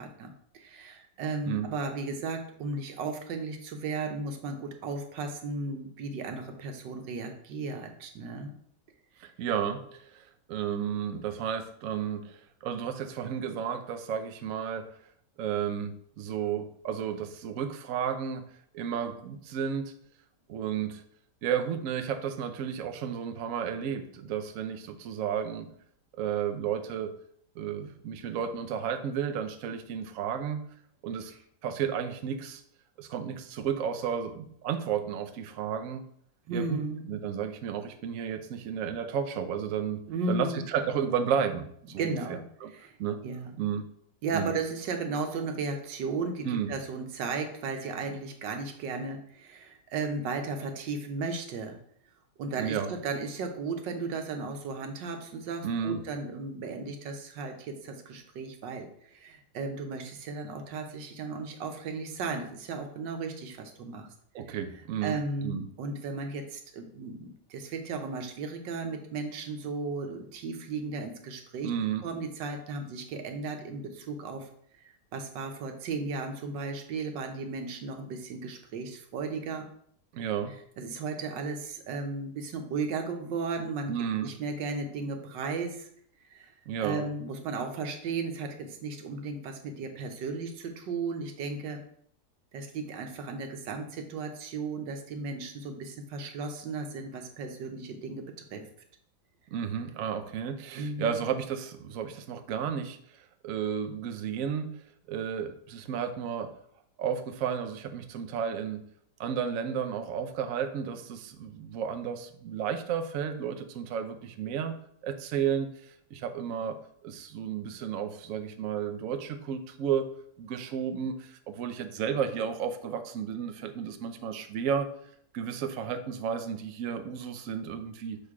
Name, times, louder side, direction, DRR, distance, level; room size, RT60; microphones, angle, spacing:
voice 1, 0.0-8.5 31.3-31.4 36.5-37.1 40.1-40.6 42.0-42.4 42.7-43.0 43.2-43.5 44.2-51.8 52.4-64.1 64.5-64.6 65.0-71.7 72.0-74.5 74.8-79.7 80.8-83.9 84.2-85.9 86.3-86.5 86.8-91.8 92.5-98.2 98.5-98.6 100.7-101.2, right 4 dB, 90° right, 5 dB, 1.5 m, -35 dB
voice 2, 9.2-14.9 15.4-18.4 18.7-19.9 20.5-21.0 21.4-25.7 26.2-27.1 27.6-30.6 31.0-31.3 31.6-32.6 33.0-36.0 36.5-36.8 37.1-40.0 40.3-42.7 43.0-43.2 43.6-43.9 44.3-44.5 46.4-46.7 52.6-52.9 55.6-56.0 64.3-65.2 65.4-65.7 71.6-72.0 80.1-80.5 83.9-84.3 86.7-87.1 99.5-103.0 103.4-104.7 105.1-106.5 107.0-108.8 109.2-114.8 115.0-116.8 117.0-120.1 120.4-124.9 125.3-128.2, right 8 dB, 65° right, 7 dB, 0.8 m, -32 dB
6.5 x 3.2 x 4.7 m, 0.65 s
omnidirectional pair, 1.9 m